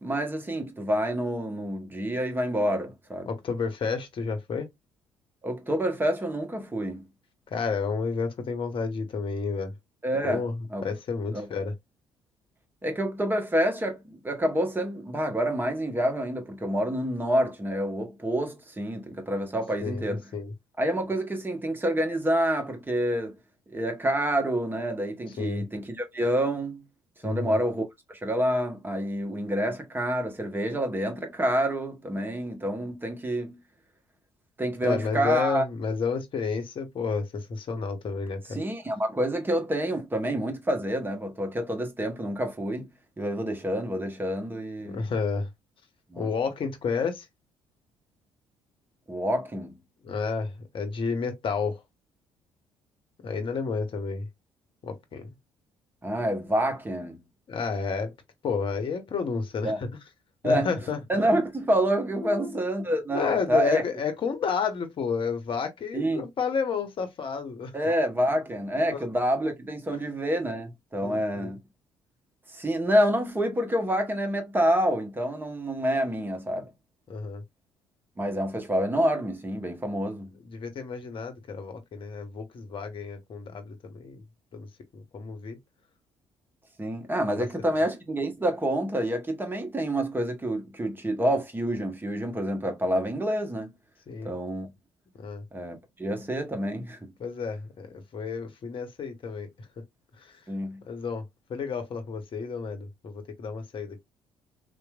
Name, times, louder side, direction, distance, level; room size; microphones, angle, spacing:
voice 1, 0.0-3.3 5.4-7.0 10.0-10.9 11.3-11.5 12.8-20.3 20.8-23.4 23.7-26.8 27.2-27.9 28.2-33.6 34.6-35.6 38.5-42.9 43.2-45.0 46.1-46.3 49.1-49.7 56.0-57.2 59.6-59.8 60.4-60.7 61.1-63.8 65.9-66.3 67.7-71.6 72.5-76.7 78.2-80.3 86.8-93.7 94.2-94.7 95.5-97.1 100.5-100.8, equal, 15° right, 1.0 m, -28 dB
voice 2, 3.3-4.7 7.5-9.7 10.2-10.5 10.8-11.7 19.8-20.5 25.4-25.7 27.2-27.6 34.8-38.6 44.9-45.5 46.2-47.2 50.0-51.8 53.2-54.3 54.8-55.3 57.5-58.1 58.4-59.9 60.4-61.3 62.2-62.6 63.1-67.7 71.0-71.5 77.1-77.4 80.5-84.2 84.5-84.7 84.9-85.6 87.4-87.5 94.1-94.3 95.2-95.4 97.2-99.5 100.9-101.2 101.5-104.0, left 5 dB, 45° left, 0.9 m, -31 dB
3.0 x 2.2 x 2.3 m
hypercardioid pair, 50°, 12 cm